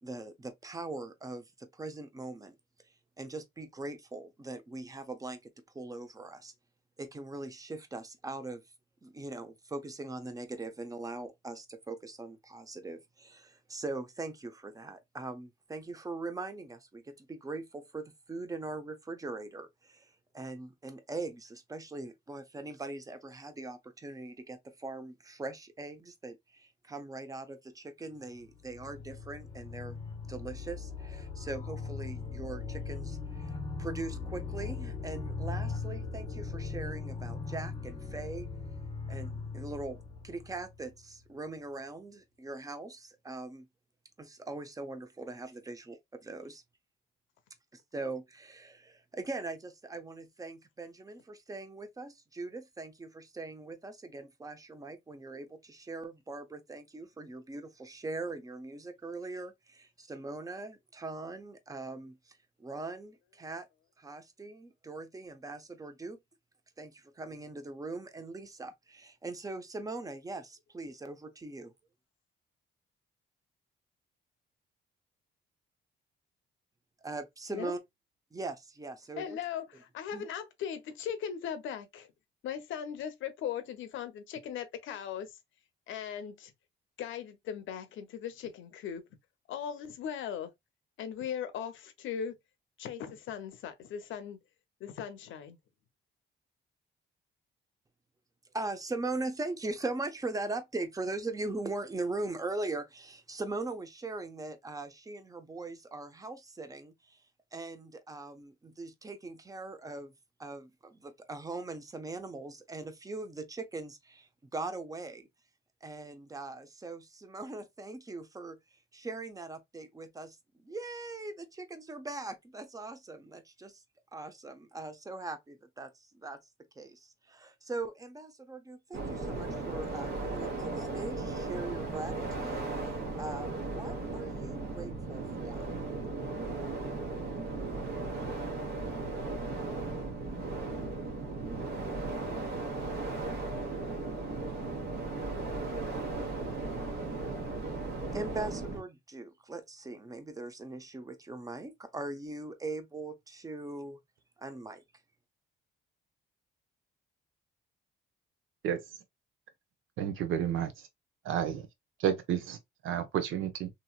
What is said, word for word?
the, the power of the present moment and just be grateful that we have a blanket to pull over us, it can really shift us out of, you know, focusing on the negative and allow us to focus on the positive. So thank you for that. Um, thank you for reminding us we get to be grateful for the food in our refrigerator and, and eggs, especially well, if anybody's ever had the opportunity to get the farm fresh eggs that come right out of the chicken. They, they are different and they're delicious. So hopefully your chickens produce quickly. And lastly, thank you for sharing about Jack and Faye and a little kitty cat that's roaming around your house. Um, it's always so wonderful to have the visual of those. So again, I just, I want to thank Benjamin for staying with us. Judith, thank you for staying with us. Again, flash your mic when you're able to share. Barbara, thank you for your beautiful share and your music earlier. Simona, Ton, um, Ron, Kat, Hosty, Dorothy, Ambassador Duke, thank you for coming into the room, and Lisa. And so, Simona, yes, please, over to you. Uh, Simona, yes, yes. Over Hello, to you. I have an update. The chickens are back. My son just reported he found the chicken at the cows and guided them back into the chicken coop. All is well, and we are off to chase the sun, the sun, the sunshine. Uh, Simona, thank you so much for that update. For those of you who weren't in the room earlier, Simona was sharing that uh, she and her boys are house sitting and um, taking care of, of the, a home and some animals, and a few of the chickens got away. And uh, so, Simona, thank you for sharing that update with us. Yay, the chickens are back. That's awesome. That's just awesome. Uh, so happy that that's, that's the case. So, Ambassador Duke, thank you so much for uh, coming up to the stage to share your gratitude. Uh, what are you grateful for? Ambassador Duke, let's see, maybe there's an issue with your mic. Are you able to unmic? Yes, thank you very much. I take this uh, opportunity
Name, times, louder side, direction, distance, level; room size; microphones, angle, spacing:
voice 1, 0.0-2.5 3.2-5.4 5.7-6.5 7.0-8.6 9.0-30.0 30.3-38.5 39.1-43.7 44.2-46.6 47.7-63.7 64.0-66.2 66.8-66.9 67.2-71.7 77.0-77.8 78.3-79.3 80.1-80.2 98.5-107.2 107.5-110.1 110.4-115.3 115.8-118.6 118.9-123.8 124.1-126.4 126.8-132.7 133.1-135.7 148.1-154.0 154.4-154.8, right 2 dB, 15° right, 0.6 m, -41 dB
sound 1, 28.4-41.2, left 4 dB, 20° left, 0.7 m, -39 dB
voice 2, 79.2-82.1 82.4-85.3 85.9-86.5 87.0-89.0 89.5-90.5 91.0-92.4 92.8-94.4 94.8-95.6, left 8 dB, 80° left, 0.7 m, -38 dB
sound 2, 128.9-148.8, right 3 dB, 50° right, 1.1 m, -36 dB
voice 3, 160.0-160.7 161.2-161.7 162.0-162.6 162.8-163.7, right 9 dB, 80° right, 0.7 m, -30 dB
2.9 x 2.7 x 2.3 m
cardioid pair, 90°, 20 cm